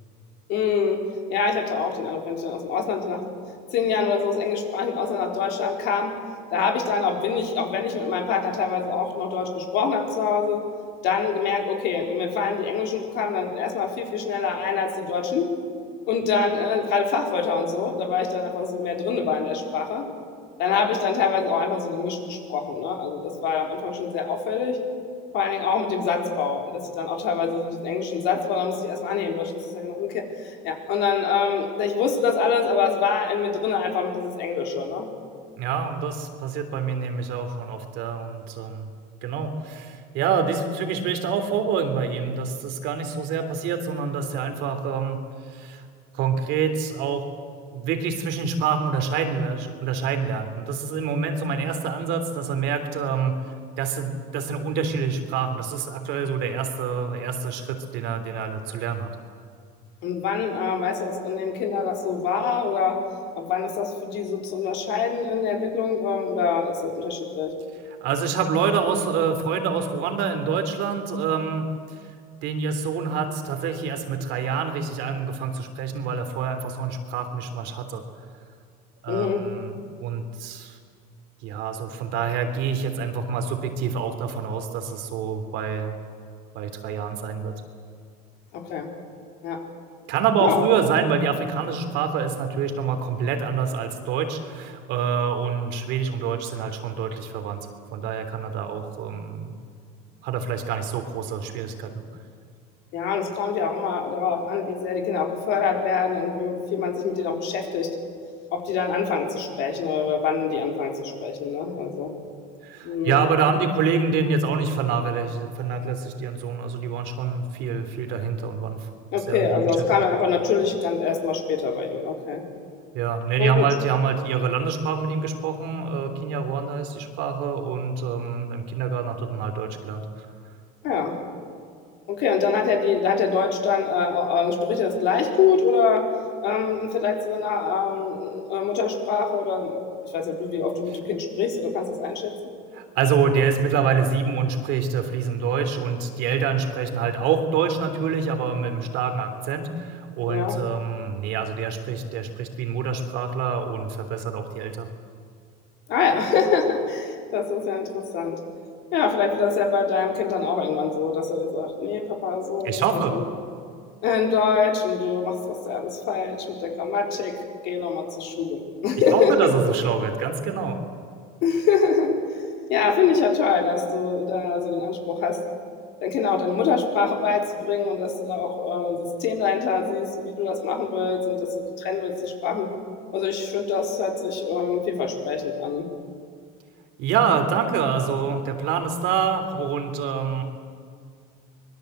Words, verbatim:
Mhm. Ja, ich hatte auch den Eindruck, wenn ich dann aus'm Ausland nach zehn Jahren oder so aus englischsprachigen Ausland nach Deutschland kam, da habe ich dann, auch wenn ich auch wenn ich mit meinem Partner teilweise auch noch Deutsch gesprochen habe zu Hause, dann gemerkt: „Okay, mir fallen die englischen Vokabeln dann erst mal viel, viel schneller ein als die deutschen." Und dann, äh, grade Fachwörter und so, da war ich dann einfach so mehr drin war in der Sprache. Dann habe ich dann teilweise auch einfach so gemischt gesprochen, ne? Also, das war am Anfang schon sehr auffällig, vor allen Dingen auch mit dem Satzbau, dass ich dann auch teilweise so diesen englischen Satzbau, da musste ich erst mal annehmen, das ist ja genau umgekehrt. Ja, und dann, ähm ich wusste das alles, aber es war in mir drin einfach mit dieses Englische, ne? Ja, und das passiert bei mir nämlich auch schon oft, ja. Und ähm, genau. Ja, diesbezüglich will ich da auch vorbeugen bei ihm, dass das gar nicht so sehr passiert, sondern dass er einfach ähm, konkret auch wirklich zwischen den Sprachen unterscheiden, unterscheiden lernt. Und das ist im Moment so mein erster Ansatz, dass er merkt, ähm, das, sind, das sind unterschiedliche Sprachen. Das ist aktuell so der erste, der erste Schritt, den er, den er zu lernen hat. Und wann, äh, weißt du, was in den Kindern das so war? Oder ab wann ist das für die so zu unterscheiden in der Entwicklung? Ähm, Oder ist das unterschiedlich? Also ich habe Leute aus, äh, Freunde aus Ruanda in Deutschland, ähm, den ihr Sohn hat tatsächlich erst mit drei Jahren richtig angefangen zu sprechen, weil er vorher einfach so einen Sprachmischmasch hatte. Mhm. Ähm, und ja, also von daher gehe ich jetzt einfach mal subjektiv auch davon aus, dass es so bei, bei drei Jahren sein wird. Okay, ja. Kann aber auch früher sein, weil die afrikanische Sprache ist natürlich nochmal komplett anders als Deutsch. Äh, und Schwedisch und Deutsch sind halt schon deutlich verwandt. Von daher kann er da auch, ähm, hat er vielleicht gar nicht so große Schwierigkeiten. Ja, und es kommt ja auch mal darauf an, wie sehr die Kinder auch gefördert werden und wie viel man sich mit denen auch beschäftigt. Ob die dann anfangen zu sprechen oder wann die anfangen zu sprechen. Ne? Also, Ja, aber da haben die Kollegen den jetzt auch nicht vernachlässigt, vernachlässigt ihren Sohn. Also die waren schon viel, viel dahinter und waren sehr okay, also das kam einfach natürlich dann erst mal später bei ihm. Okay. Ja, ne, die haben halt, die haben halt ihre Landessprache mit ihm gesprochen. Äh, Kinyarwanda ist die Sprache und ähm, im Kindergarten hat er dann halt Deutsch gelernt. Ja. Okay, und dann hat er die, da hat er Deutsch dann, äh, äh, spricht er das gleich gut oder ähm, vielleicht so eine ähm, Muttersprache oder ich weiß nicht, wie oft du mit dem Kind sprichst, oder kannst du das einschätzen? Also der ist mittlerweile sieben und spricht äh, fließend Deutsch und die Eltern sprechen halt auch Deutsch natürlich, aber mit einem starken Akzent. Und ja. ähm, nee, also der spricht, der spricht wie ein Muttersprachler und verbessert auch die Eltern. Ah ja, das ist ja interessant. Ja, vielleicht wird das ja bei deinem Kind dann auch irgendwann so, dass er sagt, nee, Papa, so Ich hoffe. in Deutsch und du machst das ja alles falsch mit der Grammatik, geh nochmal zur Schule. Ich hoffe, dass er so schlau wird, ganz genau. Ja, finde ich ja toll, dass du da so den Anspruch hast, deinen Kindern auch deine Muttersprache beizubringen und dass du da auch äh, ein System dahinter siehst, wie du das machen willst und dass du die trennen willst, die Sprachen. Also ich finde, das hört sich ähm, vielversprechend an. Ja, danke. Also der Plan ist da und ähm,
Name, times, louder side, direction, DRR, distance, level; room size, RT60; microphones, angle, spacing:
voice 1, 0.5-1.0 1.3-3.3 3.7-6.2 6.5-10.6 11.0-15.5 16.1-20.0 20.6-24.8 25.3-35.1 60.0-63.1 63.4-67.5 79.1-79.4 88.5-88.9 89.4-89.6 90.4-90.7 102.9-107.9 108.5-112.1 112.8-113.2 119.1-122.4 123.4-123.7 130.8-131.1 132.1-136.1 136.4-142.3 150.3-150.5 155.9-158.4 158.9-163.2 164.0-169.3 171.4-172.2 172.7-175.4 176.0-182.7 183.1-185.9, left 6 dB, 60° left, 2 dB, 4.4 m, -25 dB
voice 2, 35.6-38.9 39.2-45.2 45.5-45.8 46.1-47.2 47.7-53.4 53.8-59.1 68.0-71.7 72.4-78.0 79.0-79.7 80.0-80.8 81.4-85.9 86.5-87.5 90.1-97.6 97.9-99.5 100.2-101.9 112.6-118.9 119.3-119.6 122.9-130.0 142.7-154.9 162.6-163.1 169.1-170.8 187.0-190.4, right 6 dB, 65° right, 6 dB, 3.3 m, -26 dB
25.0 x 21.5 x 8.0 m, 2.1 s
cardioid pair, 130°, 20 cm